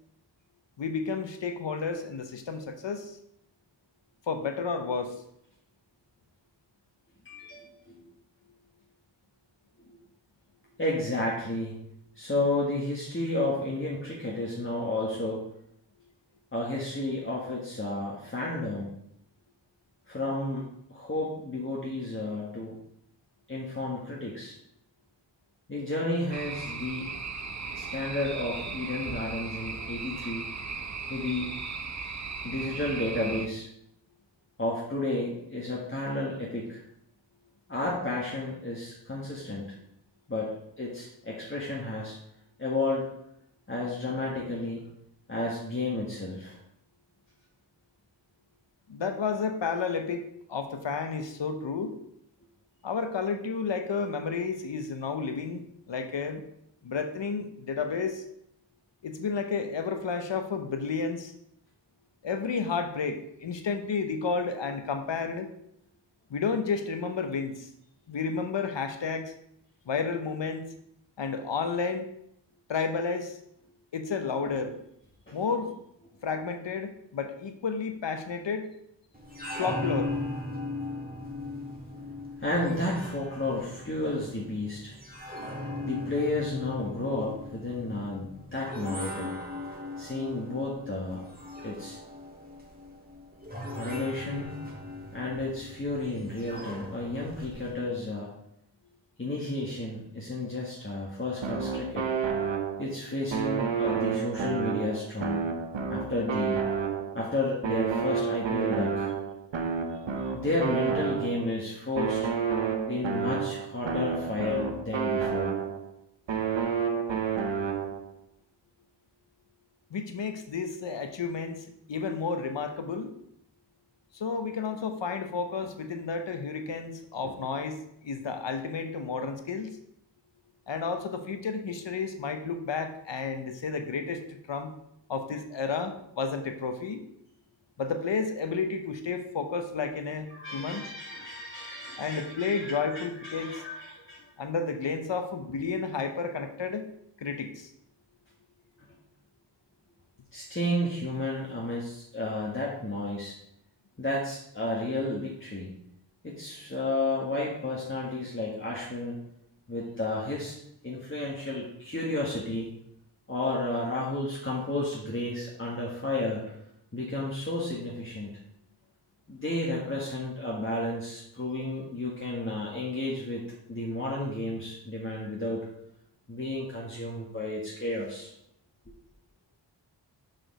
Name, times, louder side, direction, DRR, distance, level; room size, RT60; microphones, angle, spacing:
voice 1, 0.8-3.2 4.3-5.2 48.9-50.2 50.5-51.9 52.8-56.4 56.8-58.2 59.0-61.3 62.2-65.5 66.3-67.7 68.1-69.3 69.9-70.7 71.2-72.1 72.7-73.4 73.9-74.8 75.3-75.8 76.2-78.7 79.6-80.1 119.9-123.1 124.1-127.8 128.0-129.8 130.7-134.7 135.1-137.0 137.8-140.9 142.0-143.5 144.4-146.9 147.2-147.7, left 5 dB, 75° left, 7 dB, 0.9 m, -31 dB
voice 2, 7.2-8.1 9.9-10.0 10.8-11.8 12.2-15.4 16.5-18.9 20.1-22.8 23.5-24.5 25.7-27.1 27.7-30.4 31.1-31.5 32.4-33.7 34.6-36.8 37.7-39.8 40.3-42.2 42.6-43.1 43.7-44.8 45.3-46.6 75.3-75.4 80.9-81.0 82.0-82.1 82.4-84.9 85.8-89.4 90.0-91.2 91.6-92.0 93.7-94.5 95.1-98.3 99.2-102.1 102.8-105.5 105.9-106.6 107.1-109.1 110.3-112.3 112.9-115.6 127.2-127.3 140.3-144.3 150.3-153.3 154.0-155.7 156.2-159.2 159.7-160.6 160.8-162.7 163.3-166.5 166.9-168.4 169.3-175.6 176.3-178.3, left 2 dB, 25° left, -5 dB, 1.6 m, -32 dB
sound 1, 26.3-33.5, right 4 dB, 40° right, 0.8 m, -37 dB
sound 2, 79.1-97.7, left 2 dB, 20° right, 2.1 m, -39 dB
sound 3, 101.4-103.0 103.3-107.3 107.6-111.5 112.0-115.9 116.3-118.1, right 6 dB, 90° right, 0.8 m, -30 dB
6.0 x 5.1 x 5.0 m, 0.75 s
cardioid pair, 45°, 44 cm